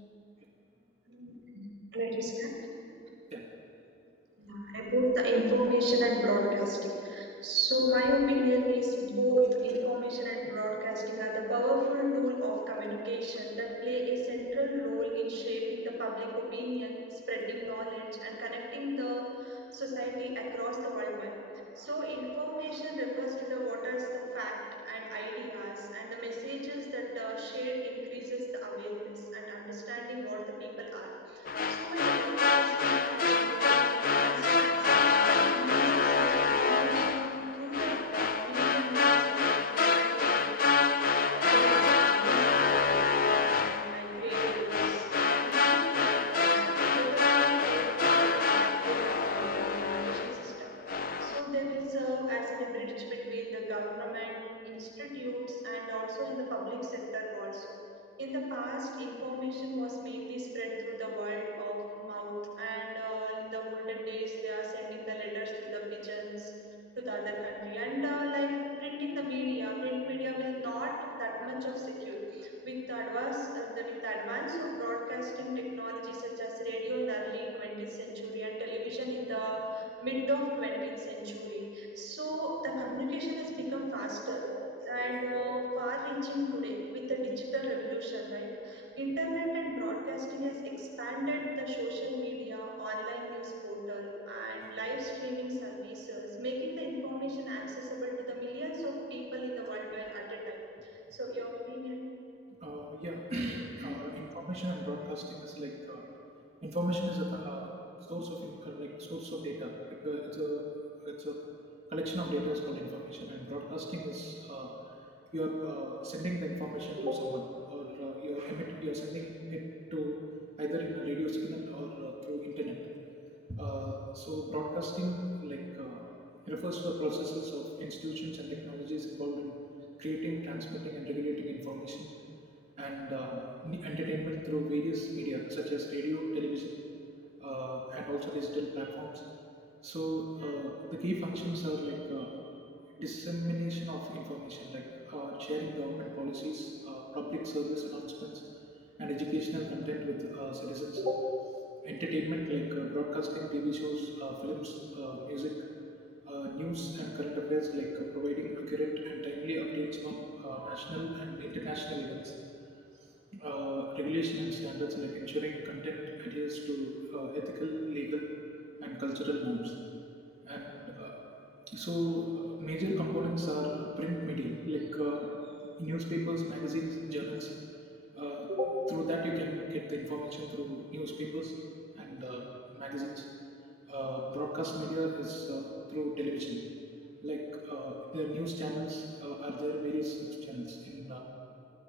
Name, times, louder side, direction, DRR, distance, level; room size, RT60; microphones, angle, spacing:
voice 1, 1.1-1.6 1.9-2.5 4.4-21.4 21.8-43.1 43.4-50.7 51.2-57.8 58.2-66.5 67.0-102.0 103.0-103.1 103.4-104.0, equal, 85° right, 0 dB, 5.3 m, -35 dB
sound 1, 31.5-50.6 50.9-51.4, left 4 dB, 50° left, 0.8 m, -27 dB
voice 2, 102.6-106.0 106.6-107.7 108.1-110.6 111.0-111.4 111.9-114.7 115.3-119.6 119.9-120.2 120.6-122.7 123.5-126.1 126.5-129.5 130.0-132.1 132.8-136.7 137.4-139.2 139.8-142.6 142.9-148.4 149.0-151.2 151.8-155.6 156.3-162.3 163.3-168.2 168.8-169.7 170.4-171.2 171.7-175.3 175.8-177.5 178.1-181.5 181.9-182.5 182.7-183.3 183.9-186.6 187.2-191.2, equal, 35° right, -1 dB, 2.3 m, -36 dB
29.0 x 23.5 x 5.2 m, 2.6 s
head